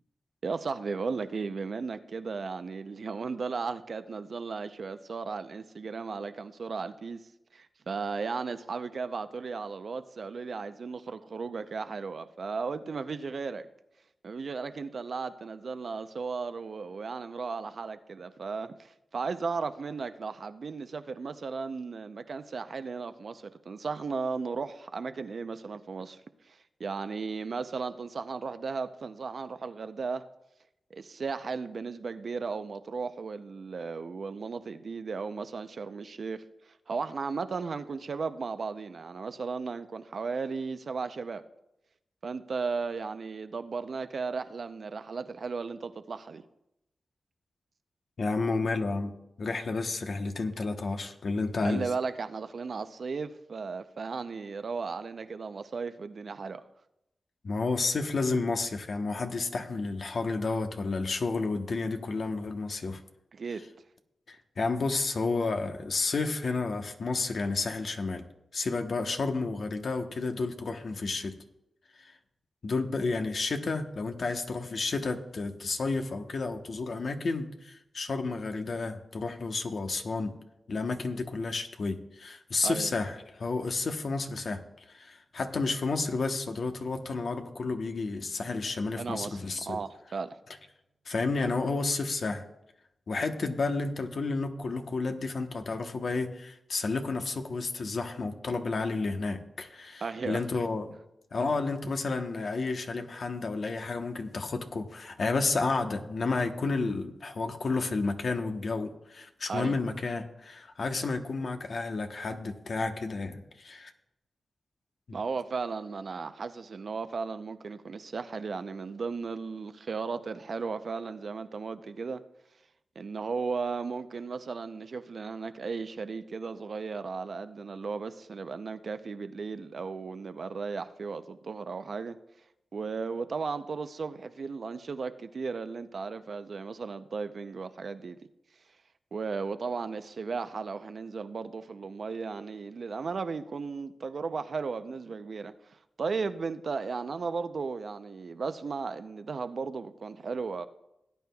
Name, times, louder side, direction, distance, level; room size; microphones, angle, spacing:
voice 1, 0.4-7.2 7.5-13.7 14.2-26.2 26.5-30.3 30.9-41.4 42.2-46.4 51.6-56.6 63.3-63.7 82.6-83.0 89.0-90.4 100.0-100.4 109.5-109.8 115.1-122.2 123.0-132.2 132.7-138.2 139.1-150.7, right 4 dB, 65° right, 0.6 m, -35 dB
voice 2, 48.2-51.9 57.4-63.0 64.3-68.2 68.5-71.3 72.0-72.1 72.6-80.4 80.7-89.8 91.1-92.5 93.1-101.0 101.3-113.9 115.1-115.2, left 3 dB, 70° left, 1.0 m, -31 dB
18.0 x 9.2 x 2.3 m
cardioid pair, 45°, 0 cm